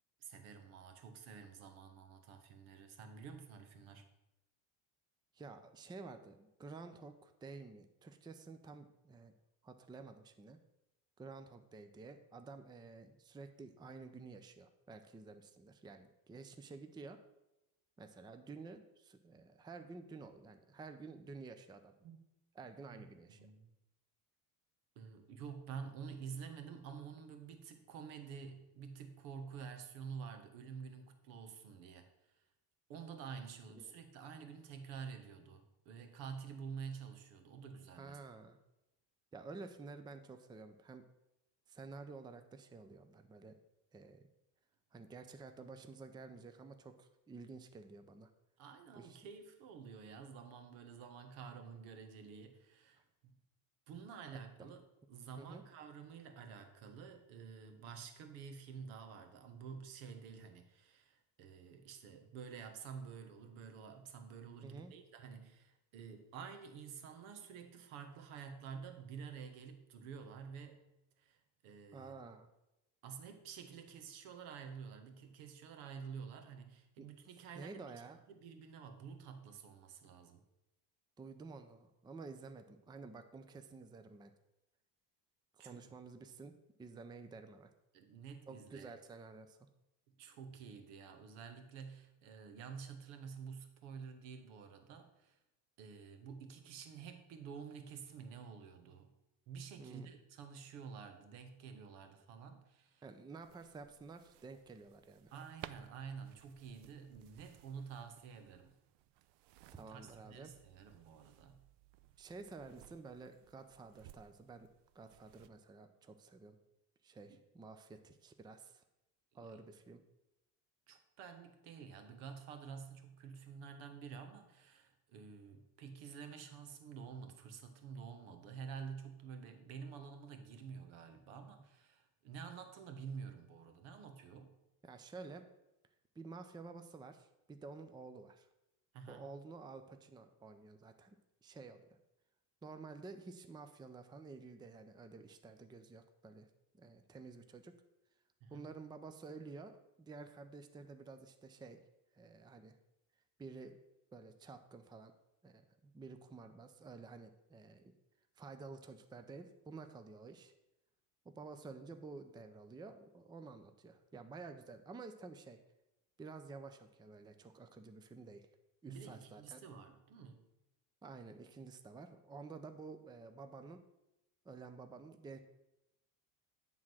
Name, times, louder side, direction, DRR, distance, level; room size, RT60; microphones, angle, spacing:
voice 1, 0.2-4.0 22.0-22.2 22.9-23.0 23.4-23.7 25.0-32.1 32.9-38.2 48.6-53.3 53.9-54.8 55.1-70.9 71.2-72.1 73.0-77.9 78.3-80.4 85.6-85.9 87.9-88.9 90.1-95.4 95.8-99.1 99.5-103.0 105.3-108.7 109.8-111.6 117.3-117.4 119.4-119.6 120.9-134.5 138.9-139.3 148.4-148.6 168.9-170.5, right 6 dB, 80° right, 7 dB, 1.2 m, -50 dB
voice 2, 5.3-9.3 9.6-10.6 11.2-17.2 18.0-21.9 22.5-23.4 33.8-34.0 38.0-38.6 39.3-41.1 41.7-43.6 43.9-44.3 44.9-48.3 48.9-49.2 54.3-54.7 55.4-55.6 64.6-64.9 71.9-72.5 77.0-77.1 77.5-78.2 81.2-84.3 85.6-86.5 86.8-87.7 88.5-89.7 99.8-100.1 103.0-105.3 109.7-110.5 112.2-114.7 114.9-116.6 117.0-118.8 119.3-120.0 134.8-135.5 136.2-138.5 139.1-142.0 142.6-146.5 146.7-147.7 148.5-151.8 152.1-152.8 153.4-153.8 154.1-155.1 155.4-157.9 158.4-160.5 161.2-165.6 166.2-168.6 168.8-169.6 171.0-173.8 174.4-175.4, right 4 dB, 10° right, 8 dB, 0.4 m, -51 dB
sound 1, 103.4-115.5, right 13 dB, 60° right, 0.5 m, -60 dB
9.4 x 3.8 x 6.1 m, 0.91 s
cardioid pair, 110°, 47 cm